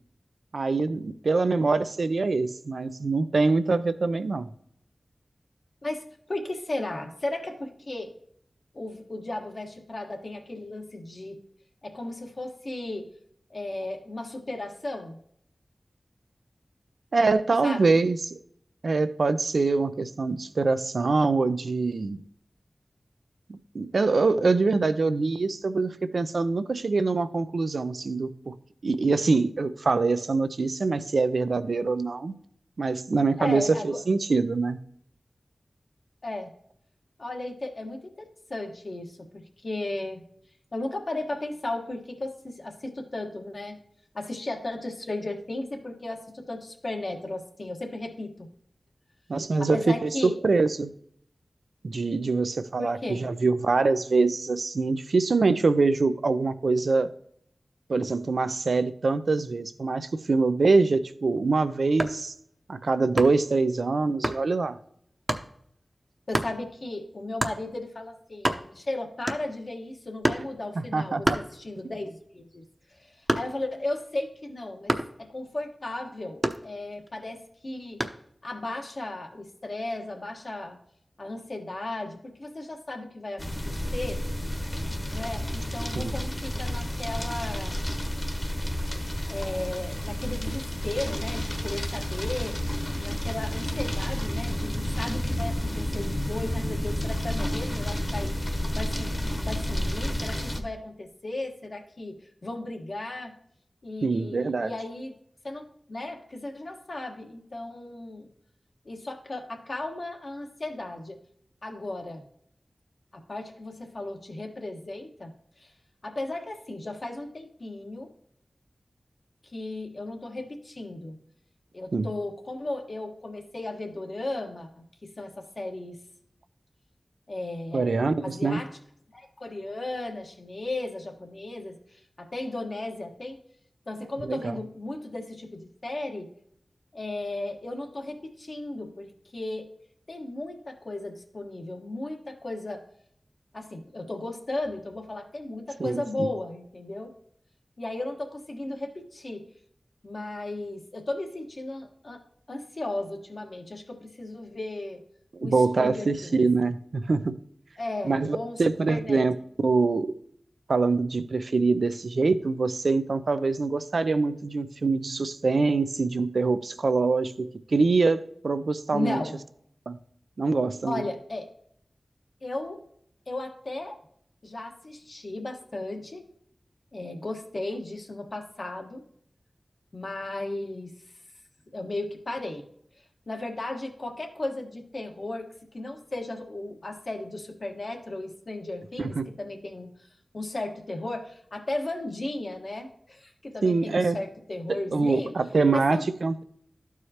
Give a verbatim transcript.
Aí, pela memória, seria esse, mas não tem muito a ver também, não. Mas por que será? Será que é porque o, o Diabo Veste Prada tem aquele lance de... É como se fosse é, uma superação? É, Sabe? talvez. É, pode ser uma questão de superação ou de. Eu, eu- eu, de verdade, eu li isso, depois eu fiquei pensando, nunca cheguei numa conclusão, assim, do porquê. E, e, assim, eu falei essa notícia, mas se é verdadeiro ou não, mas na minha cabeça É, fez agora, sentido, né? é. Olha, inte- é muito interessante isso, porque eu nunca parei para pensar o porquê que eu assis- assisto tanto, né? Assistia tanto Stranger Things e por que eu assisto tanto Supernatural, assim, eu sempre repito. Nossa, mas eu Apesar fiquei que, surpreso de, de você por falar que já quê? viu várias vezes, assim. Dificilmente eu vejo alguma coisa, por exemplo, uma série tantas vezes. Por mais que o filme eu veja, tipo, uma vez a cada dois, três anos, e olha lá. Você sabe que o meu marido, ele fala assim, Sheila, para de ver isso, não vai mudar o final, você assistindo dez vezes. Aí eu falei, eu sei que não, mas é confortável. É, parece que abaixa o estresse, abaixa a ansiedade, porque você já sabe o que vai acontecer, né? Então você não fica naquela, é, naquele desespero, né, de querer saber, naquela ansiedade, né, de não sabe o que vai acontecer depois, ai meu Deus, será que vai morrer? Será que vai, vai, su- vai sumir? Será que isso vai acontecer? Será que vão brigar? Sim, E, e verdade. aí você não, né, porque você já sabe, então isso aca- acalma a ansiedade. Agora, a parte que você falou te representa, apesar que assim, já faz um tempinho que eu não estou repetindo. Eu Sim. tô, como eu eu comecei a ver Dorama, que são essas séries Coreanos, né? asiáticas, né? Coreanas, chinesas, japonesas, até Indonésia tem. Então, assim, como eu estou vendo Legal. muito desse tipo de série, é, eu não estou repetindo, porque tem muita coisa disponível, muita coisa. Assim, eu estou gostando, então eu vou falar que tem muita Sim, coisa sim. boa, entendeu? E aí eu não estou conseguindo repetir, mas eu estou me sentindo an- ansiosa ultimamente. Acho que eu preciso ver o Voltar a Stranger assistir, Things. né? É, Mas ou o você, por Supernatural. exemplo, falando de preferir desse jeito, você então talvez não gostaria muito de um filme de suspense, de um terror psicológico que cria propositalmente assim. Não, Não gosta, né? olha, é, eu, eu até já assisti bastante, é, gostei disso no passado, mas eu meio que parei. Na verdade, qualquer coisa de terror que, se- que não seja o- a série do Supernatural e Stranger Things, que também tem um, um certo terror, até Wandinha, né? Que também Sim, tem um é. certo O, terrorzinho, a mas são, temática.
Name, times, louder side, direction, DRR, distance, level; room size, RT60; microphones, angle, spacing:
voice 1, 0.5-4.5 17.1-18.3 18.8-22.2 23.5-28.5 28.8-32.3 32.8-34.8 49.3-50.9 51.8-57.1 57.9-62.3 62.7-64.8 70.8-71.4 86.0-86.1 104.0-104.7 121.9-122.1 127.7-128.6 134.2-134.6 145.8-146.3 155.3-157.3 158.0-159.3 159.6-160.1 160.7-169.2 169.9-170.0 170.4-171.0 189.0-189.3 193.6-194.2 194.7-196.4, right 3 dB, 80° right, 12 dB, 0.5 m, -24 dB
voice 2, 6.3-8.1 8.7-11.4 11.8-13.1 13.5-15.2 17.6-18.0 33.4-34.0 36.2-36.5 37.2-40.2 40.7-43.8 44.1-48.5 49.6-50.4 52.8-53.2 66.3-72.6 73.0-78.0 78.4-80.8 81.2-84.2 85.1-87.8 89.3-92.6 92.9-98.3 98.7-103.3 103.8-105.1 105.4-108.3 108.8-111.2 111.6-112.2 113.1-115.3 115.6-115.7 116.0-118.1 119.5-121.2 121.7-126.0 127.3-127.9 128.2-128.7 129.1-131.8 132.2-133.4 133.9-136.3 136.9-139.7 140.1-142.8 143.5-147.1 147.8-149.5 150.0-155.0 155.4-156.4 157.8-158.6 158.9-159.3 168.9-169.4 170.9-171.5 172.4-172.8 173.3-174.0 174.4-176.2 176.9-179.0 179.9-180.9 181.7-182.6 183.3-189.9 190.3-195.3 195.7-196.1, left 2 dB, 60° left, 2 dB, 1.3 m, -35 dB
sound 1, 62.0-62.3 63.2-63.5 64.2-64.5 65.3-65.5 66.3-66.6 67.4-67.6 68.1-68.2 68.3-68.9 69.3-69.7 70.2-70.5 71.2-72.0 72.4-73.8 74.9-75.2 76.4-77.1 78.0-78.3, right 1 dB, 25° right, 0.8 m, -28 dB
sound 2, 83.4-100.6, left 1 dB, 25° left, 1.1 m, -30 dB
12.5 x 4.8 x 2.9 m, 0.67 s
wide cardioid pair, 50°, 0 cm